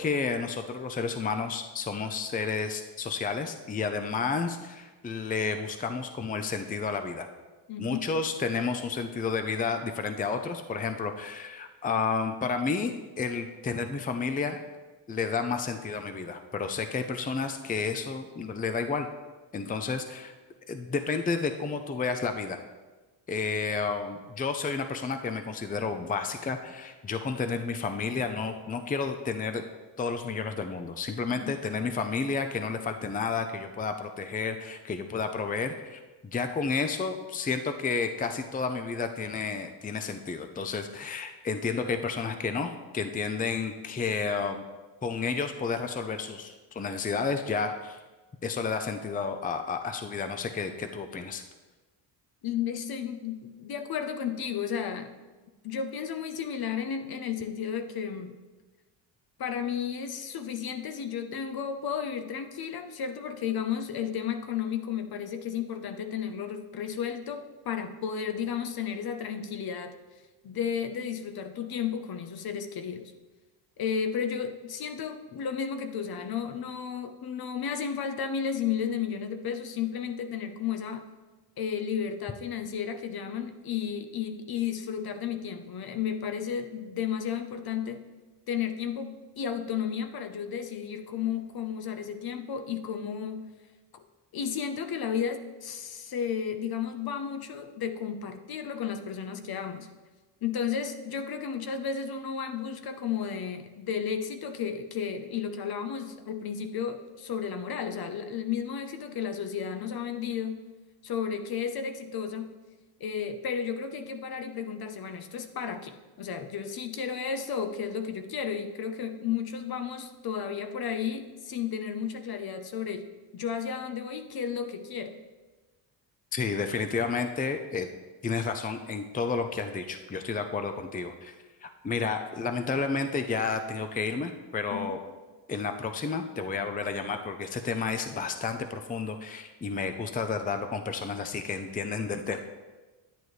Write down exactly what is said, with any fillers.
que nosotros los seres humanos somos seres sociales y además le buscamos como el sentido a la vida. Uh-huh. Muchos tenemos un sentido de vida diferente a otros. Por ejemplo, uh, para mí el tener mi familia le da más sentido a mi vida, pero sé que hay personas que eso le da igual. Entonces, depende de cómo tú veas la vida. Eh, uh, yo soy una persona que me considero básica. Yo con tener mi familia no, no quiero tener todos los millones del mundo. Simplemente tener mi familia, que no le falte nada, que yo pueda proteger, que yo pueda proveer. Ya con eso siento que casi toda mi vida tiene, tiene sentido. Entonces entiendo que hay personas que no, que entienden que uh, con ellos poder resolver sus, sus necesidades, ya eso le da sentido a, a, a su vida. No sé qué, qué tú opinas. Estoy de acuerdo contigo. O sea, yo pienso muy similar en el, en el sentido de que para mí es suficiente si yo tengo, puedo vivir tranquila, ¿cierto? Porque digamos el tema económico me parece que es importante tenerlo resuelto para poder, digamos, tener esa tranquilidad de, de disfrutar tu tiempo con esos seres queridos. Eh, pero yo siento lo mismo que tú, o sea, no, no, no me hacen falta miles y miles de millones de pesos, simplemente tener como esa eh, libertad financiera que llaman y, y, y disfrutar de mi tiempo. Me, me parece demasiado importante tener tiempo y autonomía para yo decidir cómo, cómo usar ese tiempo y cómo... Y siento que la vida, se, digamos, va mucho de compartirlo con las personas que amas. Entonces, yo creo que muchas veces uno va en busca como de, del éxito que, que, y lo que hablábamos al principio sobre la moral, o sea, el mismo éxito que la sociedad nos ha vendido sobre qué es ser exitosa. Eh, pero yo creo que hay que parar y preguntarse, bueno, ¿esto es para qué? O sea, yo sí quiero esto o qué es lo que yo quiero, y creo que muchos vamos todavía por ahí sin tener mucha claridad sobre yo hacia dónde voy y qué es lo que quiero. Sí, definitivamente eh, tienes razón en todo lo que has dicho. Yo estoy de acuerdo contigo. Mira, lamentablemente ya tengo que irme, pero en la próxima te voy a volver a llamar porque este tema es bastante profundo y me gusta tratarlo con personas así que entienden del tema.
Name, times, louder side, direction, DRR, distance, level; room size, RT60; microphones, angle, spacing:
voice 1, 0.0-7.3 7.8-14.6 15.1-19.1 19.5-20.3 20.7-22.6 23.3-29.6 30.0-44.6 45.0-48.0 48.4-51.4 126.3-127.9 128.2-131.3 131.6-135.0 135.5-142.4, left 5 dB, 20° left, 7 dB, 0.6 m, -31 dB
voice 2, 7.7-8.0 31.3-31.6 52.4-55.1 55.6-58.4 59.4-70.0 70.4-73.1 73.8-81.0 81.6-88.0 88.5-93.5 93.9-94.0 94.3-99.9 100.4-110.6 111.0-112.5 113.0-123.1 123.3-125.2 134.7-135.0, left 7 dB, 55° left, 7 dB, 0.9 m, -33 dB
10.5 x 9.0 x 3.2 m, 1.2 s
cardioid pair, 95°, 44 cm